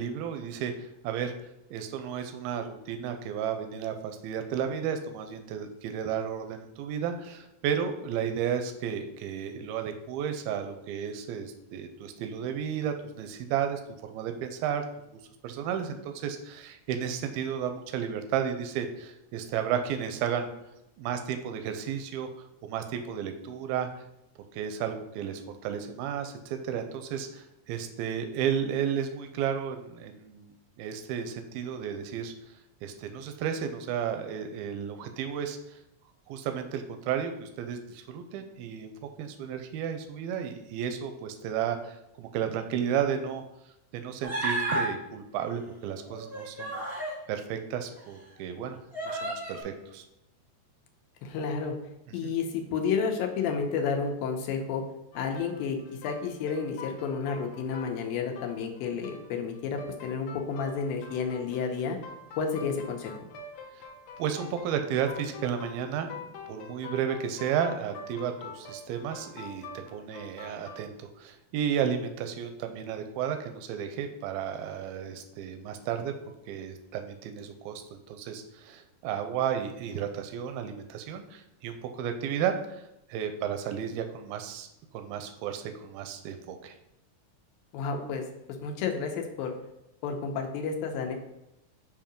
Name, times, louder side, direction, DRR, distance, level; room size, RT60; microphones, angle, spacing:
voice 1, 0.0-1.3 1.7-13.8 14.1-14.8 15.4-20.5 21.0-22.3 22.6-23.9 24.5-30.5 30.8-32.3 32.8-35.8 36.3-38.9 39.2-43.4 43.9-46.8 47.3-48.8 49.0-50.0 52.2-52.3 64.2-76.1 76.5-82.8 83.1-84.7 84.9-86.8, right 8 dB, 90° right, 6 dB, 2.4 m, -33 dB
Human voice, 44.2-44.9 46.1-47.2 48.0-48.1 48.9-49.6, right 2 dB, ahead, 0.8 m, -31 dB
voice 2, 51.2-51.7 52.1-54.8 55.2-62.0 62.4-63.2 87.7-88.2 88.6-89.5 90.0-91.1, left 5 dB, 90° left, 3 dB, 2.5 m, -31 dB
sound 1, 55.1-70.8, left 4 dB, 70° left, 2.0 m, -45 dB
7.2 x 2.8 x 5.0 m, 0.87 s
omnidirectional pair, 4.1 m